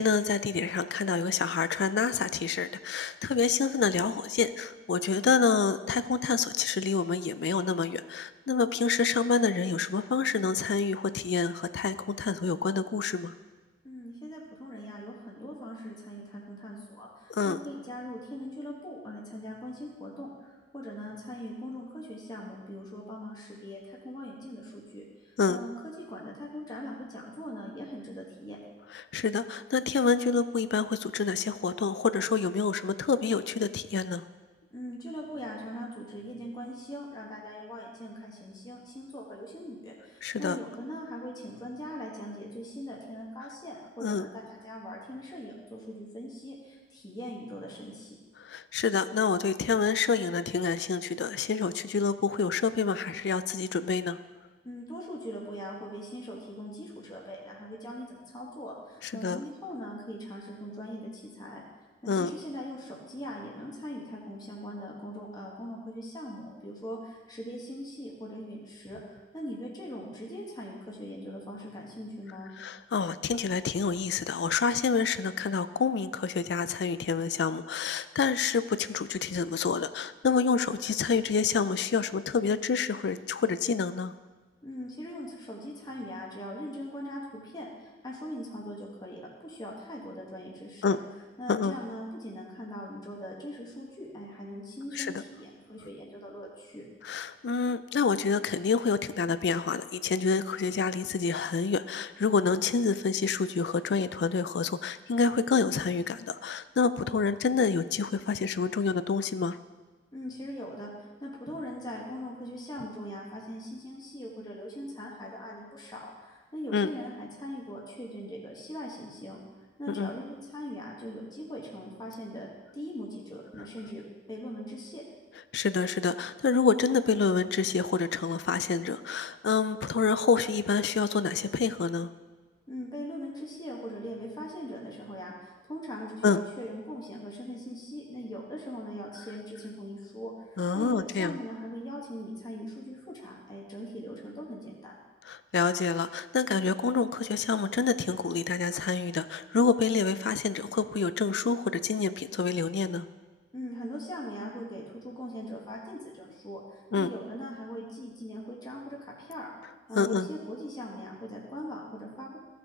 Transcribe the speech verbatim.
呢，在地铁上看到有个小孩儿穿 NASA T 恤的，特别兴奋地聊火箭。我觉得呢，太空探索其实离我们也没有那么远。那么平时上班的人有什么方式能参与或体验和太空探索有关的故事吗？嗯，现在普通人呀有很多方式参与太空探索，他们可以嗯，加入天文俱乐部，哎，参加观星活动，或者呢参与公众科学项目，比如说帮忙识别太空望远镜的数据。像嗯，科技馆的太空展览和讲座呢，也很值得体验。是的。那天文俱乐部一般会组织哪些活动，或者说有没有什么特别有趣的体验呢？嗯，俱乐部呀常常组织夜间观星，让大家用望远镜看行星、星座和流星雨。那是的，有的呢还会请专家来讲解最新的天文发现，或者呢带嗯，大家玩天文摄影、做数据分析，体验宇宙的神奇。是的。那我对天文摄影呢挺感兴趣的。新手去俱乐部会有设备吗？还是要自己准备呢？嗯，多数俱乐部呀会为新手提供基础设备，那还会教你怎么操作。等熟悉是的，后呢，可以尝试更专业的器材。那其实现嗯。在用手机啊也能参与太空相关的公众呃公众科学项目，比如说识别星系或者陨石。那你对这种直接参与科学研究的方式感兴趣吗？哦，听起来挺有意思的。我刷新闻时呢，看到公民科学家参与天文项目，但是不清楚具体怎么做的。那么用手机参与这些项目需要什么特别的知识或者或者技能呢？嗯，其实用手机参与啊，只要认真观察图片，按说明操作就可以了，不需要太多的专业知识。嗯嗯嗯，那这样呢，不仅能看到宇宙的真实数据，哎，还能亲是的，身体验科学研究的乐趣。嗯，那我觉得肯定会有挺大的变化的。以前觉得科学家离自己很远，如果能亲自分析数据和专业团队合作，应该会更有参与感的。那么普通人真的有机会发现什么重要的东西吗？嗯，其实有的。那普通人在公众科学项目中呀，发现新星系或者流星残骸的案例不少。那有些人嗯还参与过确认这个系外行星。那只要认真嗯嗯。参与啊，就有机会成为发现的第一目击者，那甚至被论文致谢。是的，是的。那如果真的被论文致谢或者成了发现者，嗯，普通人后续一般需要做哪些配合呢？嗯，被论文致谢或者列为发现者的时候呀，通常只需要确嗯，认贡献和身份信息。那有的时候呢，要签知情同意书。那有哦，这样的项目呢，还会邀请你参与数据复查，哎，整体流程都很简单。了解了。那感觉公众科学项目真的挺鼓励大家参与的。如果被列为发现者，会不会有证书或者纪念品作为留念呢？嗯，很多项目呀会给突出贡献者发电子证书，那有的嗯呢还会寄纪念徽章或者卡片儿。嗯，有些嗯嗯，国际项目呀会在官网或者发布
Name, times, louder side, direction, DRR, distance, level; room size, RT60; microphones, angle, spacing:
voice 1, 0.0-13.3 17.3-17.6 25.4-25.6 28.9-34.2 40.2-40.6 44.0-44.3 48.4-54.2 59.0-59.4 62.1-62.3 72.6-84.1 90.8-91.0 91.5-91.8 95.0-95.2 97.0-109.6 116.7-116.9 119.9-120.1 125.5-132.1 136.2-136.4 140.6-141.4 145.3-153.1 156.9-157.1 159.9-160.3, left 5 dB, 70° left, 14 dB, 0.4 m, -27 dB
voice 2, 13.8-28.6 34.7-48.2 54.6-61.6 62.0-72.5 84.6-90.9 91.4-96.8 110.1-119.4 119.8-122.5 122.7-125.0 132.7-145.0 153.5-162.4, equal, 25° left, -3 dB, 1.3 m, -41 dB
15.0 x 6.0 x 3.6 m, 1.3 s
head